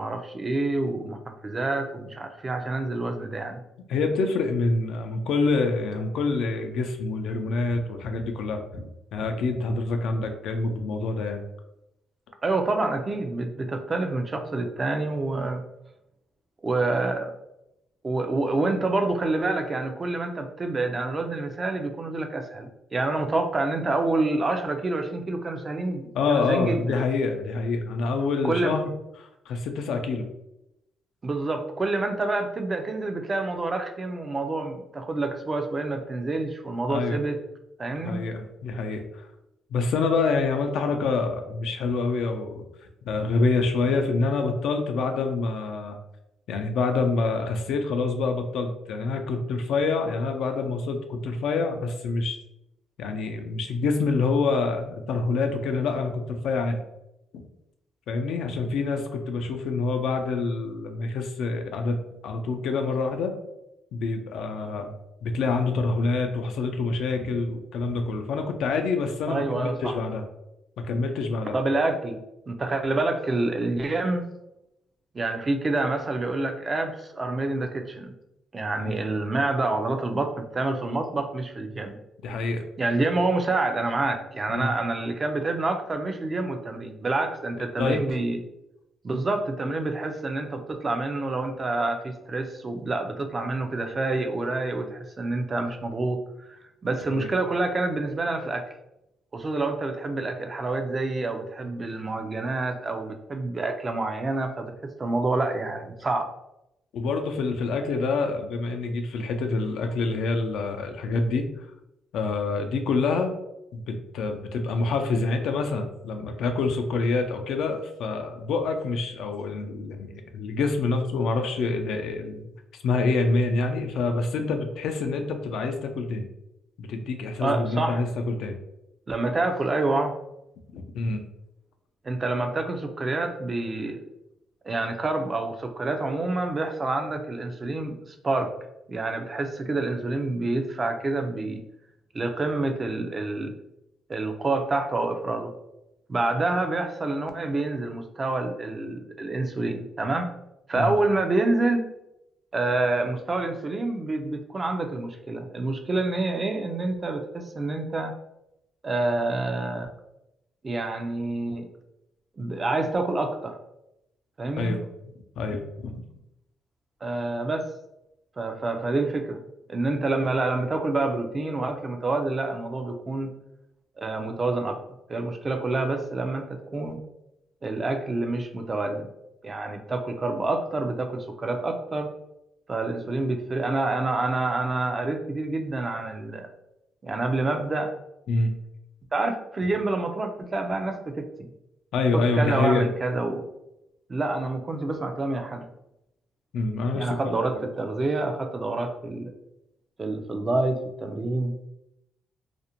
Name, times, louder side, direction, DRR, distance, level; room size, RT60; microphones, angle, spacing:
voice 1, 0.0-3.6 12.4-15.6 16.6-17.3 18.0-26.9 28.4-28.7 31.2-37.4 37.8-38.2 69.3-70.0 71.5-74.2 75.1-78.1 78.5-82.0 82.8-88.4 89.0-96.5 96.8-98.6 99.3-104.7 105.0-106.3 127.4-128.0 129.1-130.1 132.0-134.0 134.6-138.0 138.2-138.5 138.9-141.6 142.1-143.5 144.1-145.5 146.1-150.3 150.7-151.8 152.5-158.1 158.8-159.9 160.6-161.7 162.4-163.6 164.4-164.8 167.0-167.7 168.4-169.4 169.7-173.3 174.0-174.8 175.1-177.0 177.6-179.1 179.4-182.1 182.7-186.5 187.0-187.9 189.1-191.5 192.1-193.4 194.1-195.6 196.9-199.3 200.0-201.5, right 2 dB, 30° right, 5 dB, 0.4 m, -27 dB
voice 2, 3.9-11.4 26.1-28.8 29.2-30.3 36.9-37.2 37.9-39.3 39.7-42.6 43.1-46.0 46.5-52.4 53.0-56.8 58.1-62.0 62.2-63.3 63.9-64.9 65.2-70.2 70.9-71.5 78.8-79.0 82.2-82.6 84.5-84.7 87.5-88.0 94.8-94.9 97.1-97.3 106.9-111.5 112.1-113.3 113.7-122.5 122.8-126.2 126.8-128.6 130.7-131.2 150.7-150.9 164.6-164.9 165.4-166.0 188.3-188.5 191.9-192.9 196.5-197.4, left 3 dB, 80° left, 5 dB, 0.4 m, -26 dB
2.5 x 2.1 x 2.8 m, 0.85 s
cardioid pair, 90°, 0 cm